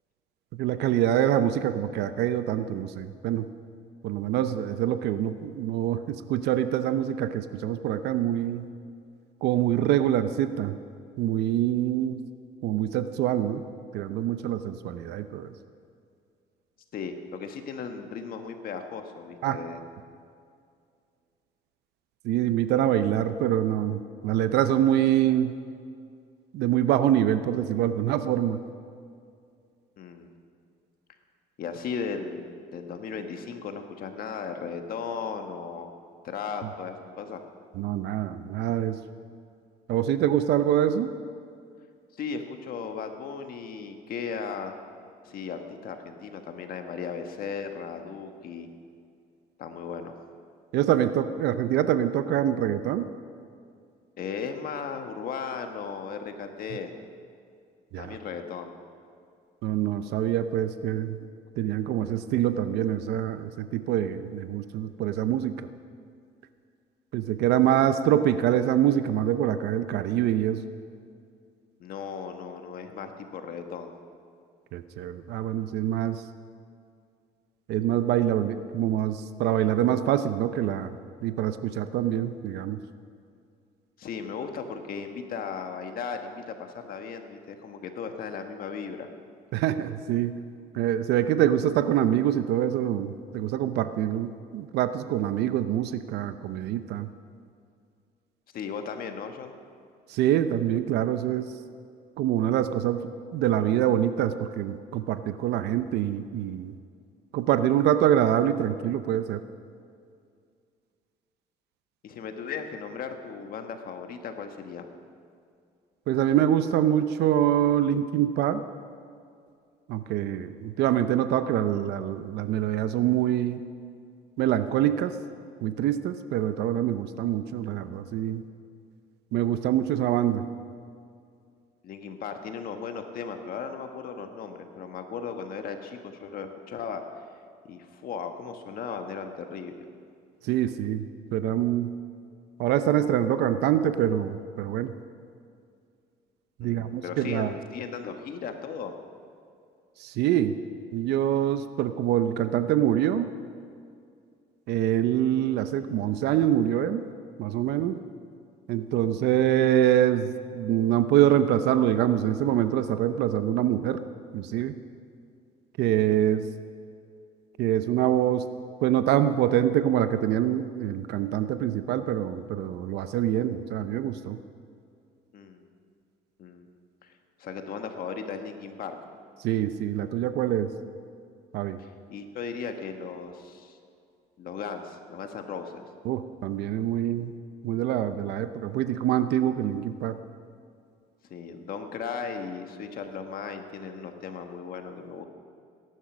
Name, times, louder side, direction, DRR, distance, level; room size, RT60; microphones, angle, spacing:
voice 1, 0.5-3.5 4.0-8.7 9.4-10.8 11.2-12.2 12.6-13.6 13.9-15.5 19.4-19.6 22.2-25.6 26.5-28.6 37.8-39.0 39.9-41.1 50.7-53.1 57.9-58.2 59.6-61.2 61.6-65.7 67.1-70.6 74.7-76.2 77.7-80.9 81.2-82.8 89.5-90.4 90.7-97.1 100.1-101.5 102.2-106.7 107.3-109.4 116.1-118.6 119.9-123.6 124.4-125.2 125.6-128.4 129.3-130.5 140.4-141.0 141.3-141.9 142.6-144.9 146.6-147.5 150.0-150.6 150.9-153.3 154.7-157.1 157.4-158.0 158.7-164.0 164.3-164.8 165.8-166.5 167.6-168.5 168.8-174.4 179.4-180.7 181.5-181.8 186.0-187.3 187.6-190.2, right 11 dB, 80° right, 11 dB, 0.7 m, -25 dB
voice 2, 16.9-19.8 30.0-30.3 31.6-35.9 36.2-37.4 42.2-44.7 45.2-48.7 49.6-50.1 54.2-56.9 58.0-58.7 71.8-73.9 84.0-89.1 98.5-99.5 112.0-114.9 131.8-137.0 137.7-139.7 146.6-148.9 175.3-175.7 176.4-176.7 177.0-177.1 177.4-179.0 181.8-183.8 184.4-185.9 191.3-195.2, left 6 dB, 60° left, 6 dB, 1.4 m, -36 dB
18.5 x 11.0 x 6.1 m, 2.3 s
cardioid pair, 110°, 17 cm